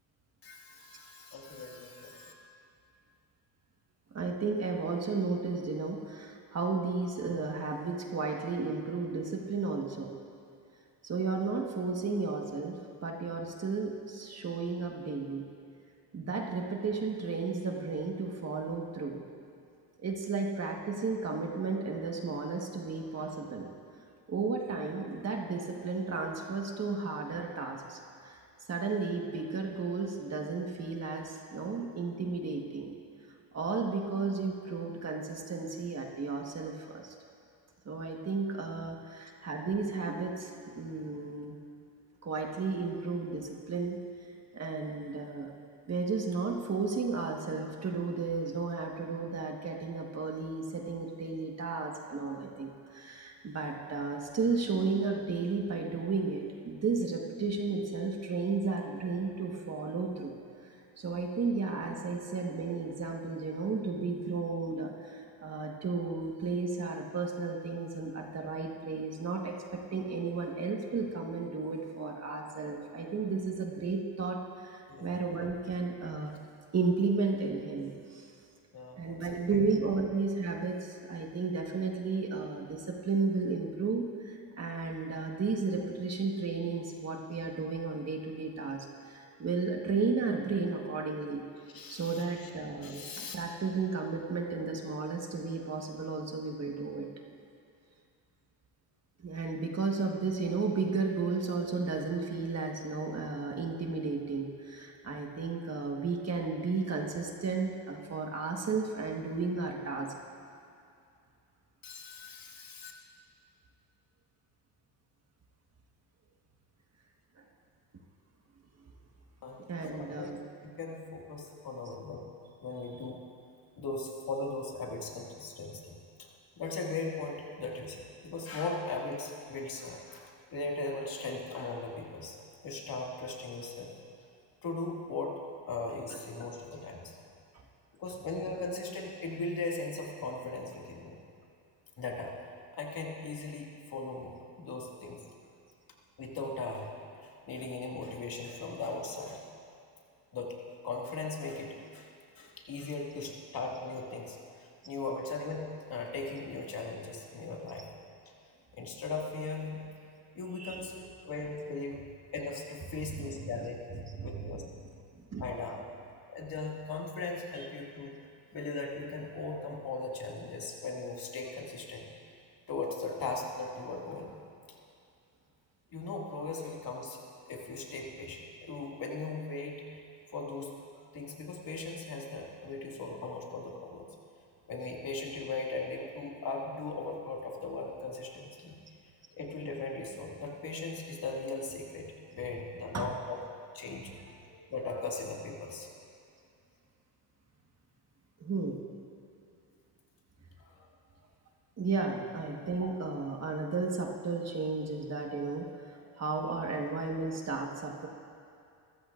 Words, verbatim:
I think I've also noticed, you know, how these uh, habits quietly improve discipline also. So you're not forcing yourself, but you're still showing up daily. That repetition trains the brain to follow through. It's like practicing commitment in the smallest way possible. Over time, that discipline transfers to harder tasks. Suddenly, bigger goals doesn't feel as you know, intimidating. All because you proved consistency at yourself first. So I think uh, have these habits mm, quietly improve discipline, and uh, we're just not forcing ourselves to do this, no have to do that, getting up early, setting a daily task and all, I think. But uh, still showing up daily by doing it, this repetition itself trains our brain to follow through. So I think, yeah, as I said, many examples, you know, to be groomed, uh, to place our personal things in, at the right place, not expecting anyone else will come and do it for ourselves. I think this is a great thought where one can uh, implement in him. And by building all these habits, I think definitely uh, discipline will improve. And uh, these repetition trainings, what we are doing on day to day tasks, will train our brain accordingly so that uh, practicing commitment in the smallest way possible, also we will do it. And because of this, you know, bigger goals also doesn't feel as you know uh, intimidating. I think uh, we can be consistent uh, for ourselves and doing our task. And uh, we can focus on our work when we do those follow those habits consistently. That's a great point that is because small habits build some relatable strength among the people. You start trusting yourself to do what uh, you say most of the times. Because when you are consistent, it builds a sense of confidence within you that uh, I can easily follow those things without uh, needing any motivation from the outside. That confidence make it easier to start new things, new habits, or even uh, taking new challenges in your life. Instead of fear, you becomes very brave enough to face these challenges with yourself. And uh, the confidence help you to believe that you can overcome all the challenges when you stay consistent towards the task that you are doing. You know progress will comes if you stay patient. You when you wait for those things because patience has the ability to solve almost all the problems. When we patiently wait and if to uh, do our part of the work consistently, it will definitely solve. But patience is the real secret where the long-term change that occurs in the peoples. hmm, Yeah, I think uh, another subtle change is that you know how our environment starts up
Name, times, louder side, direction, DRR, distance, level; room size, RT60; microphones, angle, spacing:
voice 1, 0.4-2.3 74.9-75.1 78.7-79.6 91.7-92.5 92.8-93.4 111.8-112.9 119.4-119.6 119.9-120.3 120.6-122.3 122.6-123.2 123.8-126.3 126.6-132.4 132.6-133.9 134.6-137.2 138.0-141.2 142.0-142.4 142.7-145.2 146.2-146.9 147.2-149.5 150.3-150.6 150.8-157.9 158.7-159.8 160.4-162.0 162.3-163.9 164.2-164.6 165.4-165.8 166.3-168.1 168.5-172.1 172.7-174.4 174.7-174.8 175.9-177.2 177.5-179.8 180.3-180.8 181.1-184.1 184.7-188.8 189.3-193.4 193.7-194.1 194.5-195.9 200.6-200.9, left 3 dB, 45° left, -1 dB, 2.2 m, -38 dB
voice 2, 4.1-10.1 11.0-15.5 16.1-19.2 20.0-23.7 24.3-28.4 28.7-32.9 33.5-37.1 37.8-41.5 42.2-44.0 44.5-45.5 45.9-60.4 61.0-76.3 76.7-78.3 79.0-91.4 91.9-97.1 99.2-110.1 117.4-117.5 119.7-120.4 160.6-160.8 163.3-163.7 164.1-164.6 165.3-165.4 192.9-193.1 198.4-198.8 201.8-205.7 205.9-208.1, right 4 dB, 30° right, 1 dB, 1.5 m, -33 dB
22.5 x 14.0 x 2.5 m, 2.5 s
cardioid pair, 110°, 49 cm